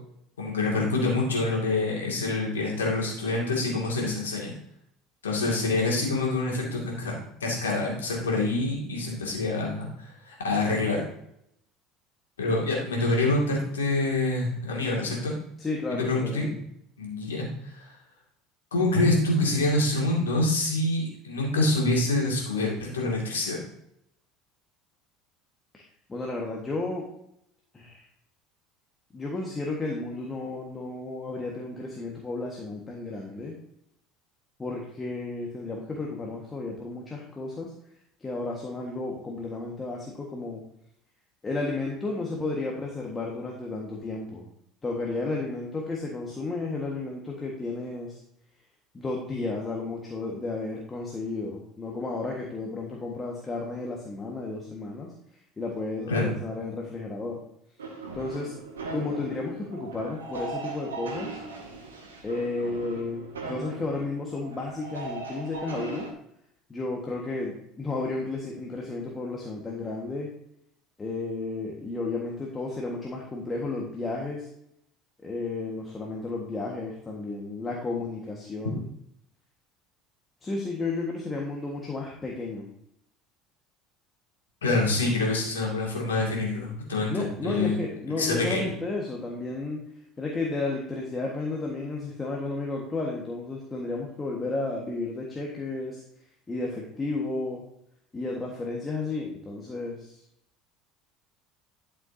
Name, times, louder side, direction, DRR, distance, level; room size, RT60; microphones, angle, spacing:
voice 1, 0.4-4.5 5.2-11.0 12.4-15.3 15.9-16.5 17.0-17.5 17.7-17.9 18.7-23.6 56.1-56.3 84.6-87.8 88.2-88.7, left 2 dB, 80° left, -2 dB, 2.3 m, -26 dB
voice 2, 15.6-16.5 25.7-25.8 26.1-27.1 27.7-28.0 29.1-33.6 34.6-37.7 38.2-40.6 41.4-44.4 44.8-48.2 48.9-55.1 55.6-57.4 58.1-58.5 58.9-61.4 62.2-66.1 66.7-70.3 71.0-74.5 75.2-78.9 80.4-82.6 87.1-89.8 90.2-96.0 96.5-97.6 98.1-100.2, left 3 dB, 20° left, -2 dB, 1.6 m, -33 dB
sound 1, 57.8-66.1, right 3 dB, 80° right, 1.3 m, -38 dB
11.5 x 6.1 x 2.8 m, 0.74 s
figure-of-eight pair, 65°, 0 cm